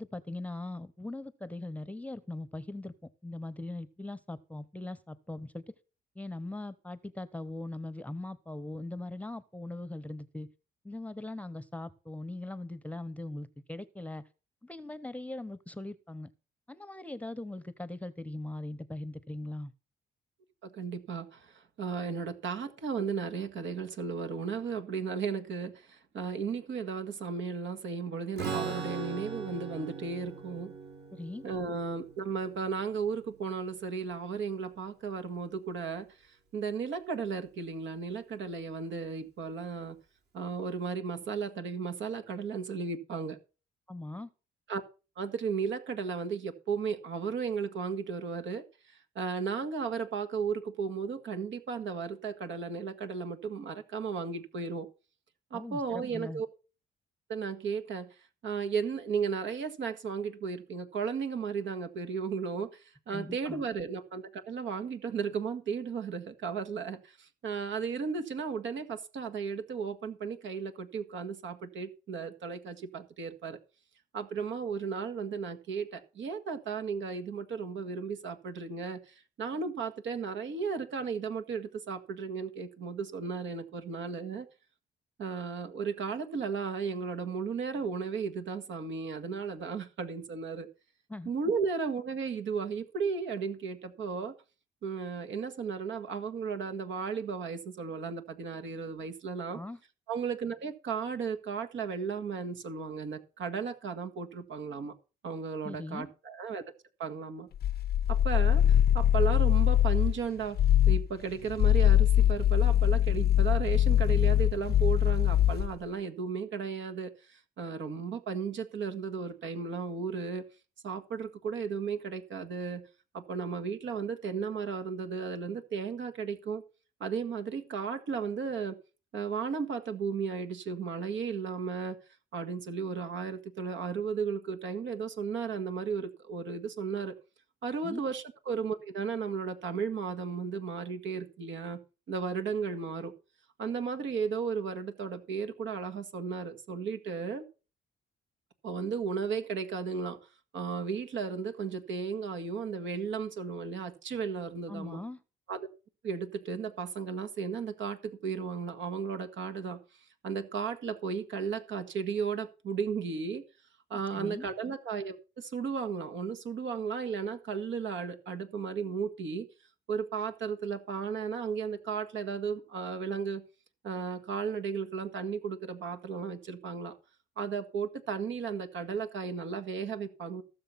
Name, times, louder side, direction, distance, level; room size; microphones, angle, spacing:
voice 1, 0.0-2.9 3.2-5.6 6.2-10.5 10.8-14.2 14.6-16.3 16.7-19.7 31.1-31.5 43.9-44.3 55.5-56.4 63.1-63.6 91.1-91.3 99.5-99.8 105.6-106.1 137.8-138.1 154.7-155.2 163.9-164.5, left 2 dB, 5° left, 0.9 m, -40 dB
voice 2, 20.6-30.7 31.4-40.0 40.3-43.4 44.7-44.8 45.2-48.6 49.2-54.9 55.5-56.5 57.3-58.1 58.4-73.6 74.1-84.5 85.2-90.7 91.3-94.3 94.8-99.6 100.1-104.9 105.2-106.6 107.0-107.5 108.1-110.6 110.9-120.5 120.8-122.8 123.1-126.6 127.0-128.8 129.1-132.0 132.3-137.1 137.6-141.8 142.1-143.1 143.6-147.4 148.6-150.2 150.5-155.0 155.5-155.7 156.0-159.8 160.2-163.4 163.9-169.5 169.9-173.4 173.8-176.9 177.4-180.4, right 5 dB, 70° right, 1.7 m, -35 dB
Strum, 28.4-34.0, right 5 dB, 55° right, 3.1 m, -40 dB
sound 1, 107.5-110.2 110.6-111.1 111.5-115.8, left 11 dB, 55° left, 0.6 m, -23 dB
14.5 x 6.7 x 5.7 m
cardioid pair, 90°, 20 cm